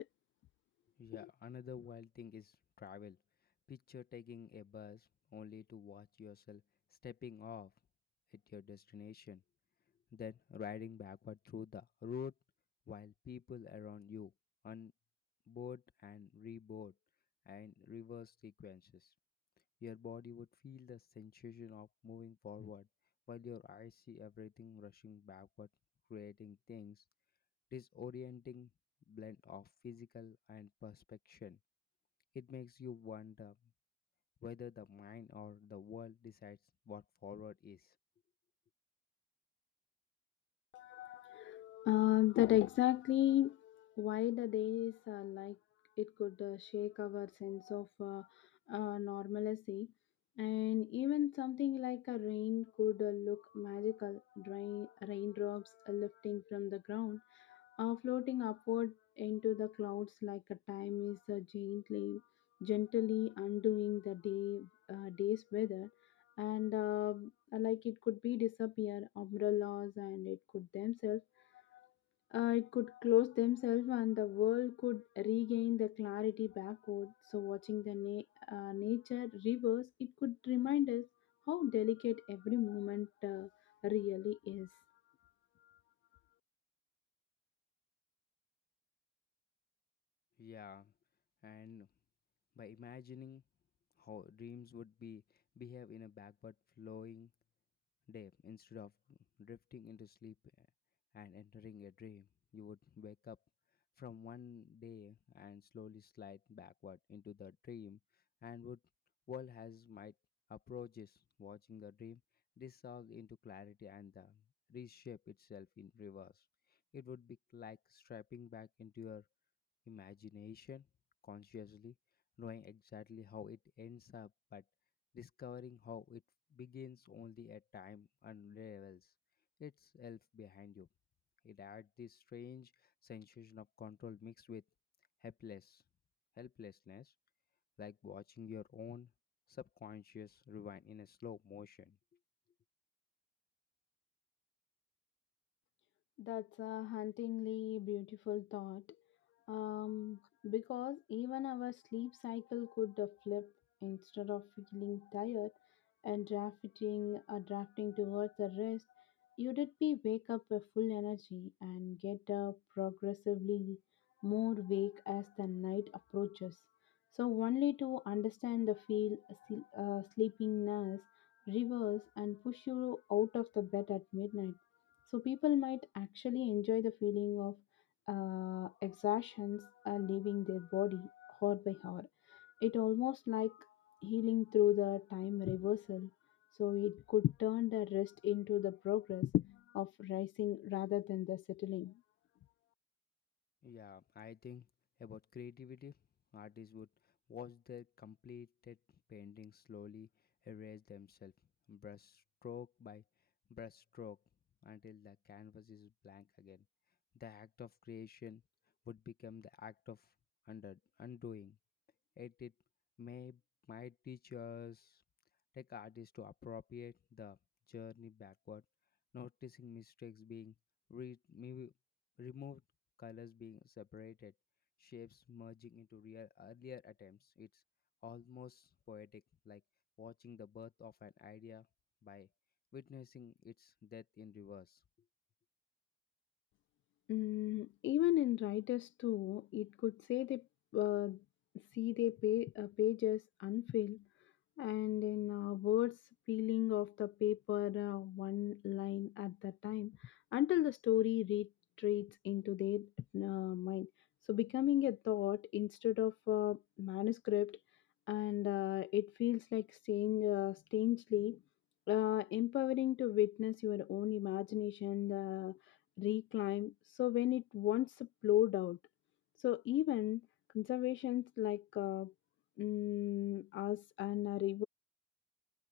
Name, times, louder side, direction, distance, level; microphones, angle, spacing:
voice 1, 1.0-3.2 3.7-6.6 7.0-7.7 8.3-9.4 10.1-12.3 12.9-14.3 14.6-14.9 15.5-16.9 17.5-19.1 19.8-22.9 23.3-25.7 26.1-27.0 27.7-28.7 29.1-31.6 32.3-33.6 34.4-36.6 36.9-38.0 90.4-90.9 91.4-91.9 92.6-93.4 94.0-95.2 95.6-97.3 98.1-100.7 101.1-102.3 102.5-103.4 104.0-108.0 108.4-108.8 109.3-110.1 110.5-112.2 112.6-114.4 114.7-116.4 116.9-119.3 119.9-120.9 121.2-122.0 122.4-124.6 125.1-126.2 126.5-129.1 129.6-130.9 131.4-134.6 135.2-135.8 136.4-137.1 137.8-139.1 139.5-142.0 193.6-194.7 195.0-196.0 196.3-196.9 197.3-198.8 199.1-200.1 200.4-201.3 201.7-203.0 203.5-204.2 204.6-206.6 207.2-208.4 208.9-210.1 210.5-211.6 212.2-212.5 213.0-213.4 213.7-215.0 215.5-217.4 217.7-218.6 219.1-220.5 220.9-221.7 222.2-222.6 223.0-224.3 224.8-227.6 228.0-229.6 230.0-231.7 232.0-232.3 232.7-234.8, left 8 dB, 50° left, 1.7 m, -50 dB
voice 2, 40.7-45.6 46.0-49.9 50.4-62.2 62.6-65.9 66.4-71.2 71.7-71.9 72.3-81.1 81.5-83.5 83.8-84.8 85.6-85.8 146.2-148.8 149.5-150.2 150.4-153.5 153.8-155.5 156.0-158.8 159.4-163.8 164.2-166.6 167.2-171.0 171.5-174.5 175.1-177.6 178.1-183.7 184.0-186.1 186.6-191.9 237.1-240.4 240.7-241.2 241.7-244.0 244.6-246.0 246.3-251.5 251.8-252.9 253.1-253.9 254.3-257.6 258.1-261.4 261.9-268.8 269.4-270.2 270.5-272.1 272.6-274.6, left 14 dB, 75° left, 0.6 m, -36 dB
cardioid pair, 90°, 20 cm